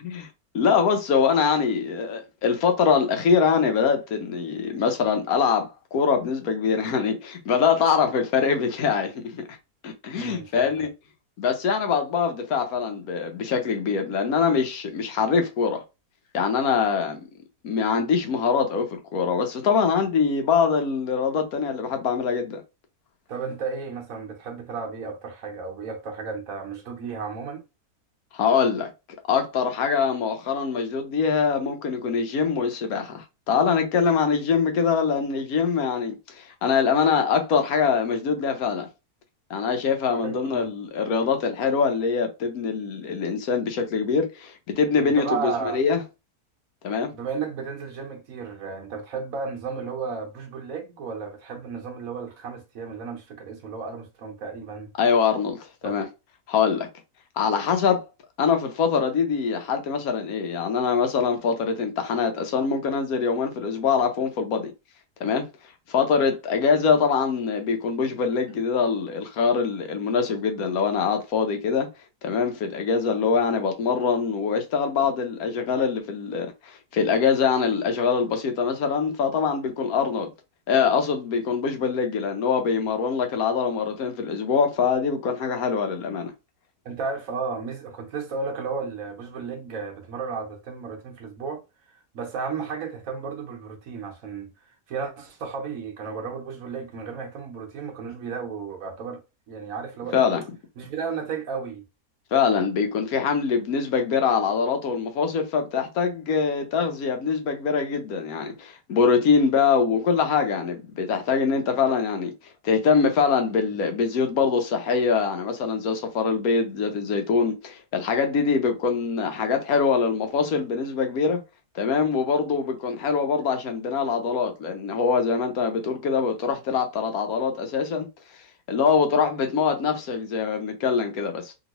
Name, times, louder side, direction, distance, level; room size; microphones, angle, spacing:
voice 1, 0.5-9.4 9.8-10.9 11.4-15.8 16.3-17.2 17.6-22.6 28.3-28.9 29.3-38.9 39.5-46.0 46.8-47.1 55.0-56.1 56.5-56.9 57.4-58.0 58.4-64.7 65.2-65.5 65.9-71.9 72.2-80.3 80.7-86.3 100.1-100.4 102.3-112.3 112.6-121.4 121.7-128.1 128.7-131.5, left 6 dB, 70° left, 1.1 m, -23 dB
voice 2, 10.1-10.7 23.3-27.6 40.2-40.7 45.0-45.8 47.1-54.9 55.8-56.0 86.8-91.6 92.1-94.5 94.9-99.2 99.5-100.3 100.8-101.8, right 5 dB, 65° right, 1.2 m, -33 dB
3.0 x 2.9 x 2.9 m
omnidirectional pair, 1.6 m